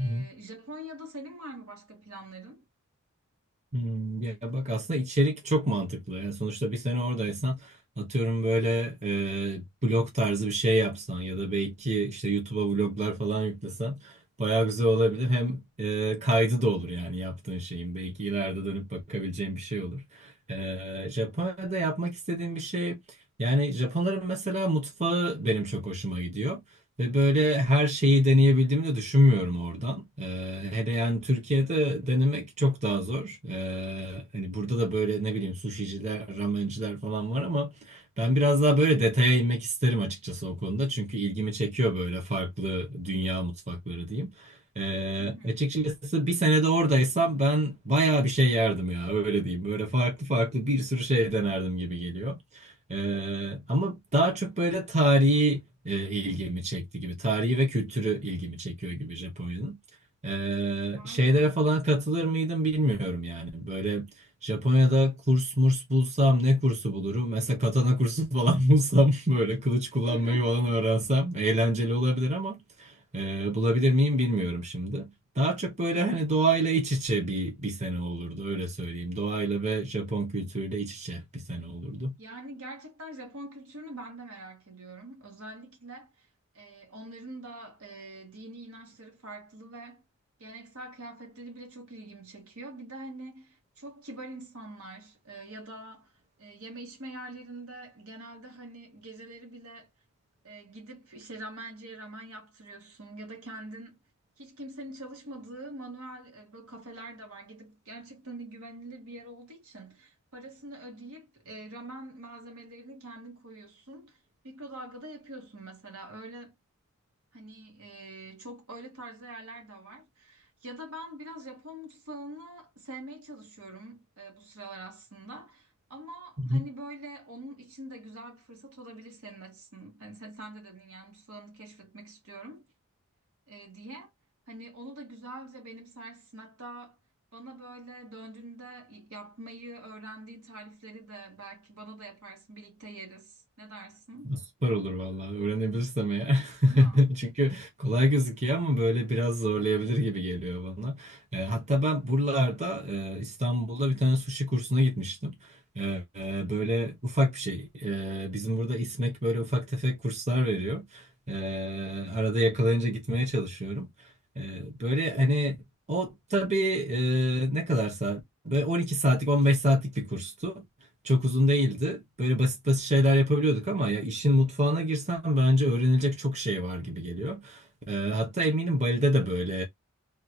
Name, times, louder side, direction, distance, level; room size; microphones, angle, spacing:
voice 1, 0.0-2.6 45.2-45.6 61.0-61.7 70.1-70.6 75.9-76.3 82.2-86.3 86.5-90.0 90.4-96.1 96.4-99.9 100.4-104.0 104.4-114.2 114.4-116.5 117.3-132.6 133.5-134.1 134.5-137.0 137.3-144.4 146.6-147.1, right 1 dB, 85° right, 1.6 m, -44 dB
voice 2, 3.7-23.0 23.4-26.6 27.0-59.8 60.2-64.1 64.4-75.1 75.4-82.2 126.4-126.6 144.2-155.3 155.8-163.9 164.4-165.6 165.9-168.2 168.4-170.6 171.0-179.6, equal, 30° right, 0.9 m, -26 dB
3.5 x 2.3 x 2.9 m
head